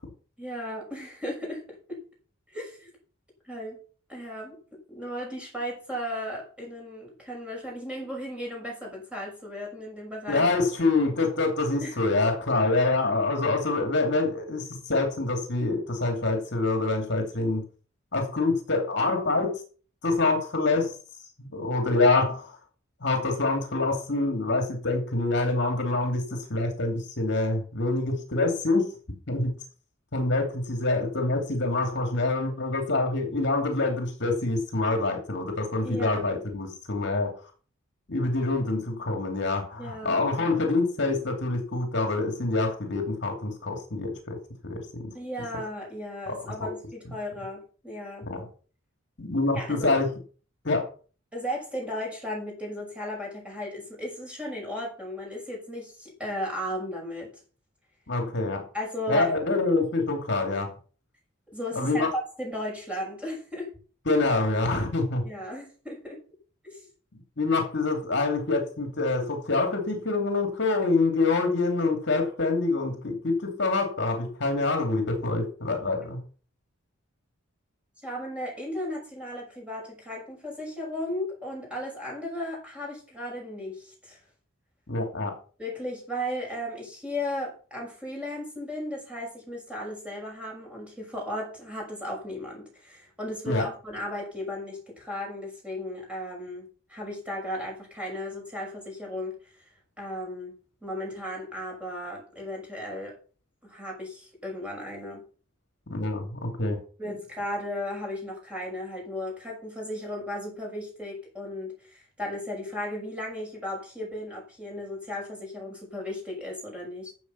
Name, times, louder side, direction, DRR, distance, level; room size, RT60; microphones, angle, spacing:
voice 1, 0.4-2.0 2.5-2.9 3.4-3.8 4.1-10.5 11.8-12.0 35.8-36.2 39.8-40.6 45.1-48.3 49.5-49.9 51.3-57.3 58.7-59.3 61.5-63.7 65.2-66.2 66.6-66.9 78.0-84.2 85.6-99.5 100.0-100.5 100.8-103.1 103.6-105.2 107.0-117.1, left 1 dB, 5° right, -1 dB, 6.3 m, -35 dB
voice 2, 10.3-17.6 18.1-19.6 20.0-20.9 21.4-22.6 23.0-28.9 29.3-29.5 30.1-37.3 38.1-44.4 44.6-45.1 46.3-46.7 48.3-48.4 49.2-50.1 50.6-50.9 58.1-58.7 59.1-60.7 61.7-62.1 64.1-65.2 67.1-76.2 84.9-85.3 93.5-93.7 105.9-106.8 107.1-107.2, left 3 dB, 55° left, 3 dB, 2.7 m, -26 dB
12.5 x 7.2 x 5.8 m, 0.39 s
head